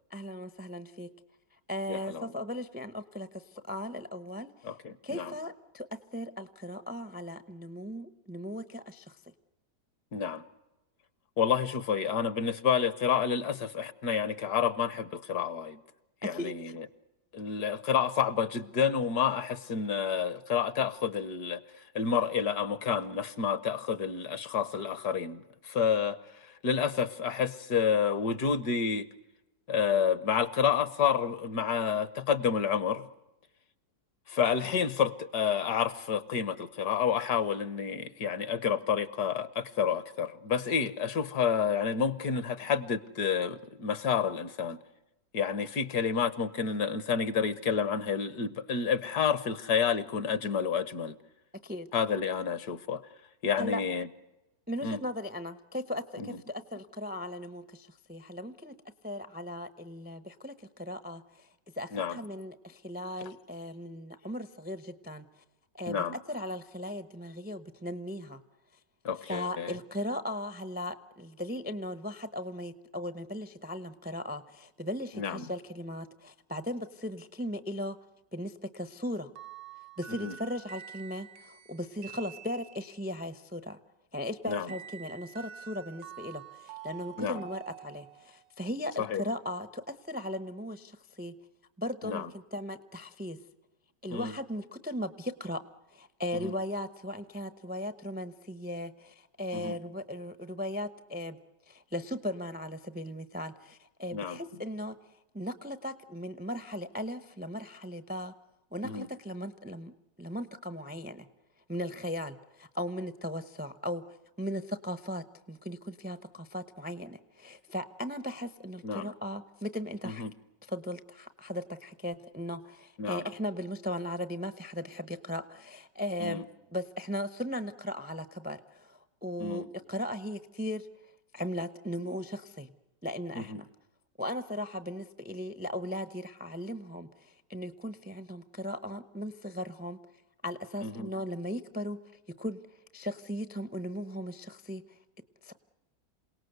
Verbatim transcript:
أهلا وسهلا فيك. يا آه، هلا سوف والله. أبلش بأن ألقي لك السؤال الأول. أوكي، كيف نعم. تؤثر القراءة على نمو نموك الشخصي؟ نعم. والله شوفي، أنا بالنسبة لي القراءة للأسف إحنا يعني كعرب ما نحب القراءة وايد، أكيد. يعني ال القراءة صعبة جدًا وما أحس إن القراءة تأخذ ال المرء إلى مكان نفس ما تأخذ الأشخاص الآخرين، فللأسف أحس آه، وجودي آآ مع القراءة صار مع تقدم العمر. فالحين صرت آآ أعرف قيمة القراءة وأحاول إني يعني أقرا بطريقة أكثر وأكثر، بس إيه أشوفها يعني ممكن إنها تحدد آه، مسار الإنسان، يعني في كلمات ممكن إن الإنسان يقدر يتكلم عنها ال الب الإبحار في الخيال يكون أجمل وأجمل، أكيد. هذا اللي أنا أشوفه، هلأ يعني من وجهة إمم، نظري أنا كيف أث... كيف اهم، تؤثر القراءة على نموك الشخصي؟ هلا ممكن تأثر على ال... بيحكوا لك القراءة إذا أخذتها نعم، من خلال آه، من عمر صغير جدا، آه، نعم، بتأثر على الخلايا الدماغية وبتنميها. أوكي، فالقراءة هلأ الدليل إنه الواحد أول ما يت... أول ما يبلش يتعلم قراءة ببلش نعم، يتهجى الكلمات، بعدين بتصير الكلمة إله بالنسبة كصورة، بصير اهم، يتفرج على الكلمة وبصير خلص بيعرف إيش هي هاي الصورة. يعني إيش بيعرف هاي نعم، الكلمة لأنه صارت صورة بالنسبة إله، لأنه من كتر ما نعم، مرقت عليه. فهي صحيح، القراءة تؤثر على النمو الشخصي، برضه نعم، ممكن تعمل تحفيز. إمم، الواحد من كتر ما بيقرأ آه، اهم، روايات، سواء كانت روايات رومانسية، آه، اهم، رو- روايات آه، لسوبرمان على سبيل المثال، آه، نعم. بتحس إنه نقلتك من مرحلة ألف لمرحلة باء، إمم، ونقلتك لمنط... لم- لمنطقة معينة من الخيال، أو من التوسع، أو من الثقافات، ممكن يكون فيها ثقافات معينة. فأنا بحس إنه نعم، القراءة مثل ما أنت حك... اهم، تفضلت ح- حضرتك حكيت إنه آه، نعم، إحنا بالمجتمع العربي ما في حدا بيحب يقرأ، آم، إمم، بس إحنا صرنا نقرأ على كبر، إمم، والقراءة هي كتير عملت نمو شخصي لإلنا إحنا. اهم، وأنا صراحة بالنسبة إلي لأولادي رح أعلمهم إنه يكون في عندهم قراءة من صغرهم، على أساس اهم، إنه لما يكبروا يكون شخصيتهم ونموهم الشخصي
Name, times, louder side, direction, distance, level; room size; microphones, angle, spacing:
voice 1, 0.1-1.1 1.7-4.7 5.0-5.9 6.1-9.2 16.2-16.5 51.6-51.9 53.6-53.8 54.7-58.7 59.0-61.5 61.7-65.3 65.7-68.4 69.3-78.0 78.3-79.3 80.0-83.8 84.1-91.3 91.8-92.2 92.5-93.4 94.0-95.6 95.9-101.4 101.7-105.0 105.3-108.3 108.7-111.3 111.7-114.0 114.4-120.2 120.7-126.5 126.7-130.9 131.3-132.7 133.0-133.7 134.2-140.0 140.4-142.0 142.4-142.6 142.9-145.0 145.4-145.5, left 1 dB, 10° right, 0.4 m, -37 dB
voice 2, 1.9-2.3 4.6-5.3 10.1-10.4 11.4-15.8 16.2-16.8 17.3-29.1 29.7-33.1 34.3-44.8 45.3-51.1 51.9-53.0 53.4-54.1 54.8-55.0 56.2-56.3 61.9-62.2 65.9-66.2 69.0-69.8 75.1-75.5 80.2-80.3 84.5-84.7 87.2-87.4 89.0-89.2 92.0-92.3 94.1-94.3 96.3-96.5 99.5-99.8 104.1-104.4 108.8-109.1 118.8-119.1 120.0-120.3 123.0-123.2 126.2-126.4 129.4-129.7 133.3-133.6 140.8-141.1, left 7 dB, 65° left, 1.5 m, -29 dB
opposite pitch down, 79.4-83.1 84.7-88.5, right 10 dB, 80° right, 1.8 m, -47 dB
27.5 x 18.5 x 8.0 m
omnidirectional pair, 1.9 m